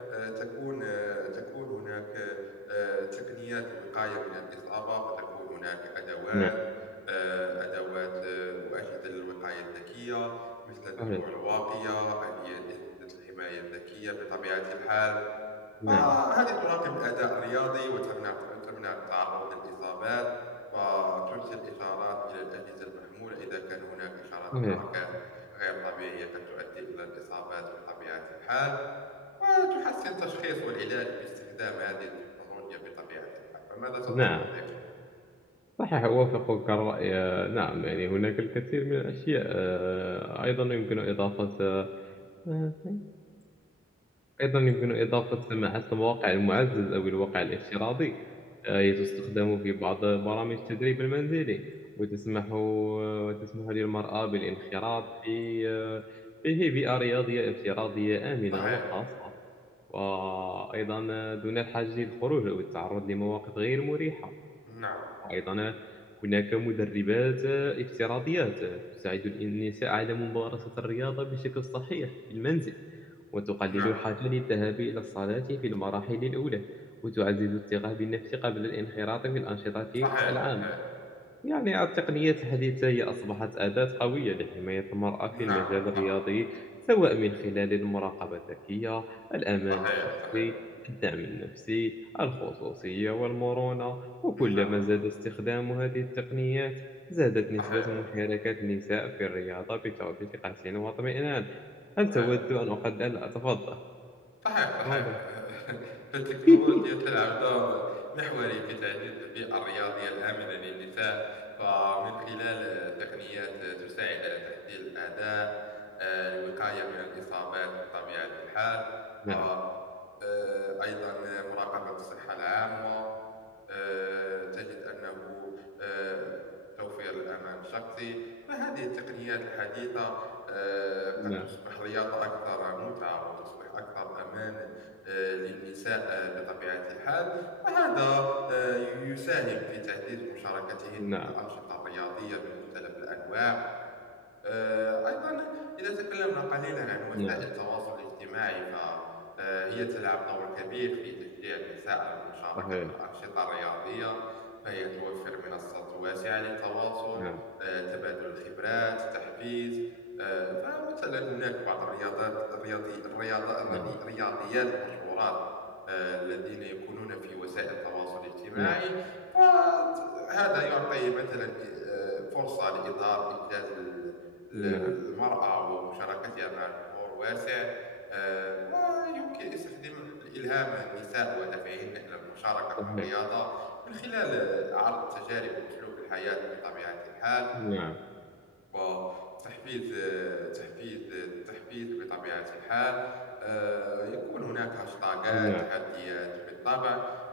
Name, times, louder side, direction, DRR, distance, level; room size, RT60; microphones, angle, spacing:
voice 1, 0.1-2.4 2.7-5.0 5.3-6.5 7.1-9.6 9.9-10.3 10.6-12.9 13.2-15.1 15.9-20.2 20.7-25.1 25.5-28.7 29.4-31.2 31.6-32.1 32.4-32.8 33.1-33.3 33.7-34.0 34.5-34.6 58.5-58.8 64.7-65.0 73.7-73.9 80.0-80.3 80.6-80.8 85.3-86.0 89.7-90.5 94.4-94.7 97.6-97.9 102.1-102.3 104.4-115.5 116.0-118.8 119.3-119.6 120.2-123.1 123.7-125.5 125.8-126.4 126.8-128.2 128.5-131.1 131.4-133.3 133.6-134.7 135.0-143.6 144.4-149.0 149.4-154.2 154.6-157.2 157.6-159.7 160.2-165.3 165.9-168.9 169.3-174.1 174.5-177.7 178.1-186.4 186.6-187.4 188.7-189.0 189.4-196.3 196.6-197.1, left 2 dB, 55° left, 1 dB, 4.0 m, -32 dB
voice 2, 34.1-34.5 35.8-42.1 42.4-43.1 44.4-48.3 48.6-51.7 52.0-59.3 59.9-64.3 65.2-65.8 66.2-72.7 73.3-76.6 77.0-80.7 81.4-88.4 88.7-89.9 90.3-90.6 90.8-96.8 97.1-101.6 102.0-103.8 104.9-105.2 106.5-106.9 119.2-119.5 131.2-131.5 141.0-141.3 147.1-147.5 152.6-152.9 157.2-157.4 163.7-163.9 168.5-168.8 174.5-174.9 182.8-183.1 187.5-188.0 195.3-195.6, left 1 dB, 10° left, 4 dB, 0.6 m, -30 dB
25.5 x 22.5 x 6.6 m, 2.2 s
head